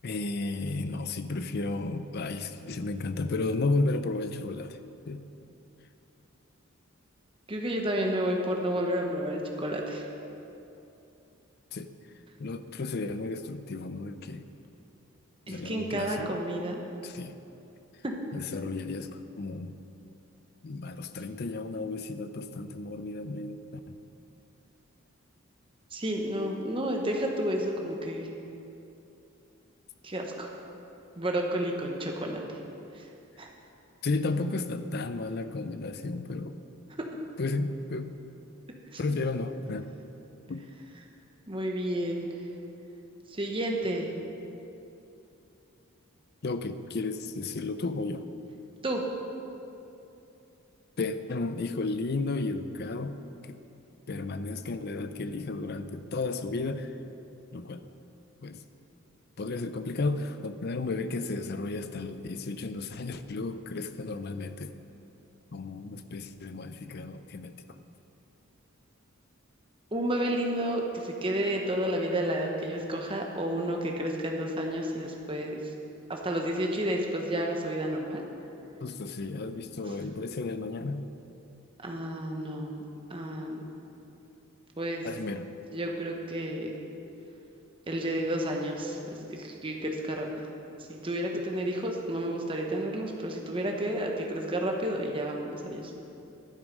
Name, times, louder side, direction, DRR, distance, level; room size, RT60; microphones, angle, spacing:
voice 1, 0.0-4.8 5.1-5.2 11.7-11.9 12.4-14.5 15.5-16.4 17.0-17.4 18.3-19.8 20.6-24.0 34.0-36.6 37.4-38.2 39.0-39.9 40.5-40.7 46.4-48.3 51.0-53.6 54.1-57.0 57.5-57.9 58.4-58.6 59.4-64.8 65.5-67.8 78.8-81.1 85.0-85.5 91.3-91.4, left 3 dB, 50° left, 10 dB, 0.5 m, -33 dB
voice 2, 7.5-10.1 15.5-16.8 18.0-18.1 25.9-28.3 30.0-30.5 31.2-32.4 32.9-33.0 33.4-33.5 38.9-39.2 41.5-42.3 43.3-44.1 48.8-49.0 69.9-75.7 76.1-78.2 81.8-82.8 83.1-83.6 84.8-85.1 85.7-86.8 87.9-90.3 90.9-95.9, right 1 dB, 25° right, 1 dB, 1.1 m, -31 dB
11.5 x 9.3 x 5.3 m, 2.9 s
head